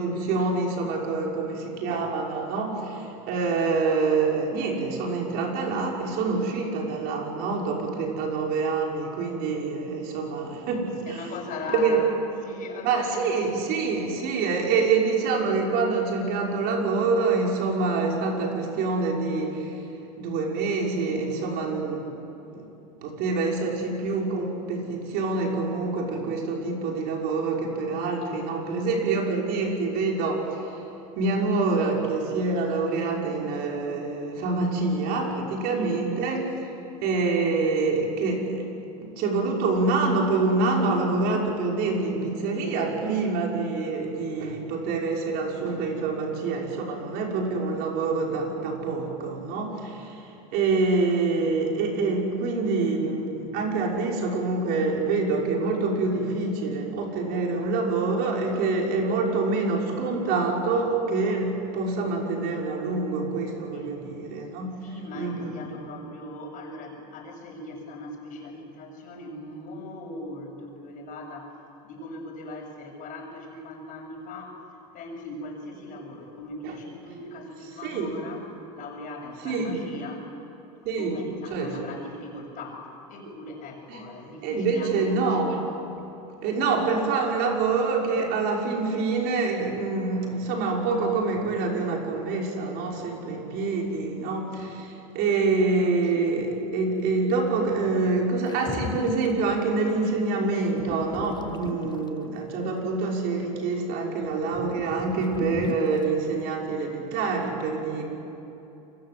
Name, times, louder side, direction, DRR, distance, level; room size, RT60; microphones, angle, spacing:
voice 1, 0.0-11.2 11.7-12.0 12.8-19.7 20.2-22.2 22.5-22.7 23.0-30.7 31.2-36.5 37.0-38.6 39.0-50.2 50.5-64.8 65.2-65.7 76.6-76.7 77.8-78.1 79.4-79.7 80.9-81.2 81.5-81.7 83.9-84.0 84.4-85.6 86.4-108.0, right 3 dB, 60° right, 0 dB, 5.9 m, -26 dB
voice 2, 11.1-12.1 12.4-13.7 35.8-36.0 63.7-64.0 64.8-71.6 71.8-74.6 74.9-78.4 78.7-80.3 80.9-85.3 95.4-95.6, left 2 dB, 45° left, 2 dB, 7.2 m, -39 dB
sound 1, 98.4-99.6 100.8-102.4 104.2-106.1, left 6 dB, 25° left, 1.3 m, -38 dB
28.0 x 22.5 x 7.9 m, 2.9 s
supercardioid pair, 105°, 19 cm